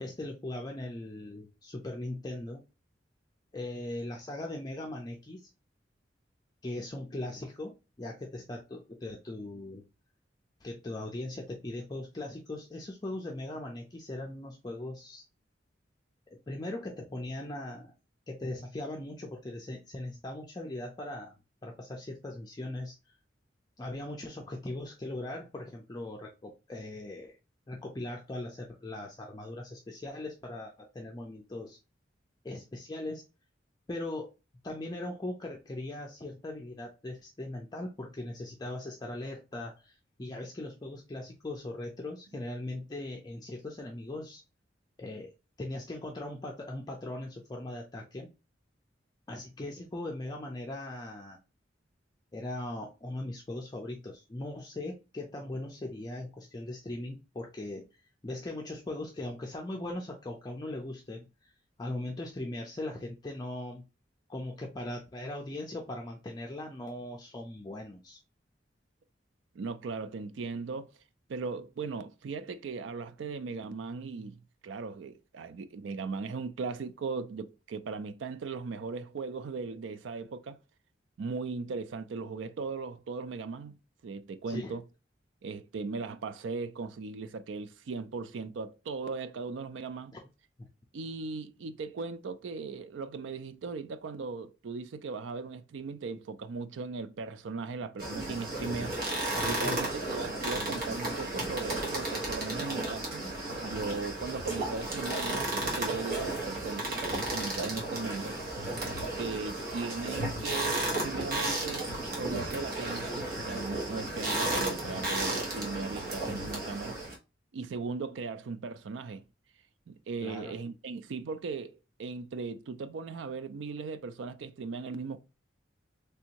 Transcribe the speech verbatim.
Este lo jugaba en el Super Nintendo. Eh, la saga de Mega Man X, que es un clásico, ya que te está tu, te, tu, que tu audiencia te pide juegos clásicos. Esos juegos de Mega Man X eran unos juegos, eh, primero que te ponían a, que te desafiaban mucho, porque se, se necesitaba mucha habilidad para, para pasar ciertas misiones. Había muchos objetivos que lograr, por ejemplo, reco, eh, recopilar todas las, las armaduras especiales para tener movimientos especiales, pero también era un juego que requería cierta habilidad este, mental, porque necesitabas estar alerta, y ya ves que los juegos clásicos o retros, generalmente en ciertos enemigos eh, tenías que encontrar un, pat un patrón en su forma de ataque, así que ese juego de Mega Man era... Era uno de mis juegos favoritos. No sé qué tan bueno sería en cuestión de streaming, porque ves que hay muchos juegos que, aunque sean muy buenos, aunque a uno le gusten, al momento de streamearse la gente no, como que para atraer audiencia o para mantenerla, no son buenos. No, claro, te entiendo. Pero bueno, fíjate que hablaste de Mega Man y claro, Mega Man es un clásico que para mí está entre los mejores juegos de, de esa época. Muy interesante, lo jugué todos los, todos los Mega Man, te, te cuento. Sí. Este, me las pasé, conseguí, le saqué el cien por ciento a todo y a cada uno de los Mega Man. Y, y te cuento que lo que me dijiste ahorita, cuando tú dices que vas a ver un streaming, te enfocas mucho en el personaje, la persona que streamea. Yo cuando comencé a streamar, y segundo, crearse un personaje. Eh, claro. en, en sí, porque entre tú te pones a ver miles de personas que streamean el mismo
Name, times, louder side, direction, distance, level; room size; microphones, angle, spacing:
voice 1, 0.0-2.6 3.5-5.5 6.6-9.8 10.6-15.2 16.3-17.9 18.3-21.3 21.6-23.1 23.8-27.3 27.7-31.8 32.4-33.2 33.9-34.3 34.6-44.4 45.0-45.3 45.6-48.3 49.3-51.4 52.3-57.9 58.2-61.5 61.8-63.8 64.3-68.2 84.5-84.8 90.6-90.7 99.6-99.8 120.2-120.5, left 1 dB, 20° left, 0.5 m, -39 dB
voice 2, 69.5-70.9 71.3-80.6 81.2-83.8 84.0-84.8 85.4-90.1 90.9-103.3 103.6-108.3 109.2-111.9 112.2-113.1 113.5-117.0 117.5-119.2 119.9-125.2, right 4 dB, 80° right, 0.4 m, -38 dB
sound 1, 98.0-117.2, right 2 dB, 50° right, 1.3 m, -33 dB
3.3 x 2.6 x 2.8 m
head